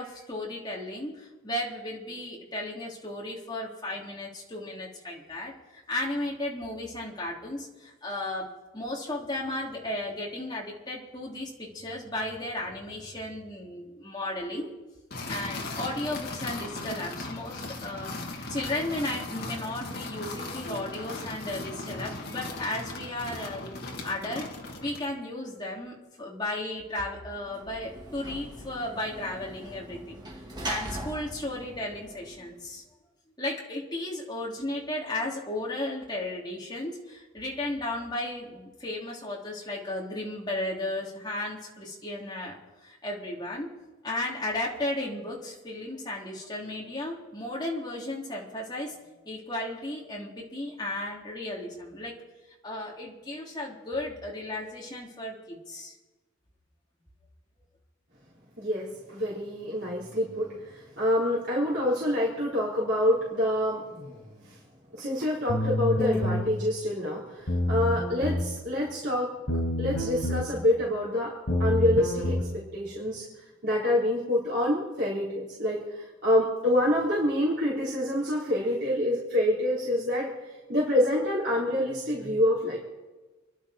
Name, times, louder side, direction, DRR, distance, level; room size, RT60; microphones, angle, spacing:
voice 1, 0.0-5.5 5.9-8.5 8.7-14.7 15.3-18.1 18.5-23.7 24.0-24.5 24.8-30.2 30.6-32.8 33.4-42.6 42.8-43.7 44.0-52.1 52.6-55.9, left 1 dB, 20° left, -3 dB, 3.2 m, -34 dB
sound 1, 15.1-25.1, left 2 dB, 50° left, 1.9 m, -38 dB
Sliding door / Slam, 27.3-32.7, right 1 dB, 20° right, 2.2 m, -40 dB
voice 2, 58.6-64.6 64.9-69.3 69.8-71.3 71.6-73.2 73.6-80.3 80.7-82.8, left 1 dB, 55° right, -8 dB, 4.1 m, -27 dB
sound 2, 65.5-66.5 67.5-68.5 69.5-70.5 71.5-72.4, left 1 dB, 80° left, 5.1 m, -27 dB
28.0 x 11.0 x 4.4 m, 1.2 s
head